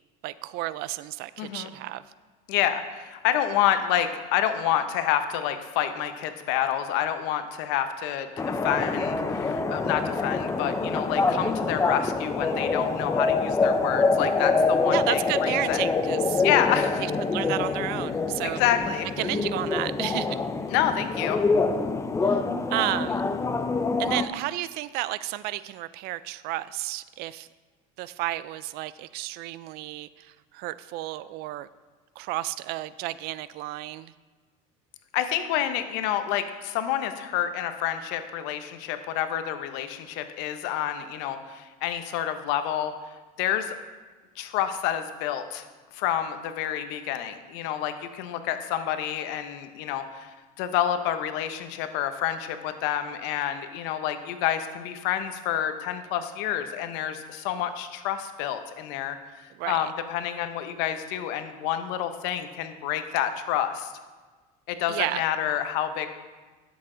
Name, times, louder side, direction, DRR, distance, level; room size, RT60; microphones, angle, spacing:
voice 1, 0.2-2.0 14.9-16.4 17.0-18.6 19.2-20.4 22.2-22.4 22.7-23.2 24.0-27.5 28.0-31.7 32.2-34.1 59.6-59.9 64.9-65.2, right 16 dB, 60° right, 17 dB, 0.4 m, -32 dB
voice 2, 1.4-1.7 2.5-15.8 16.4-17.0 18.4-19.1 20.7-21.4 35.1-42.9 43.4-43.8 44.4-45.6 45.9-63.9 64.7-66.1, left 10 dB, 70° left, 9 dB, 0.9 m, -28 dB
sound 1, 8.4-24.3, left 3 dB, 15° left, 0.5 m, -26 dB
11.5 x 6.9 x 3.8 m, 1.3 s
supercardioid pair, 115°, 19 cm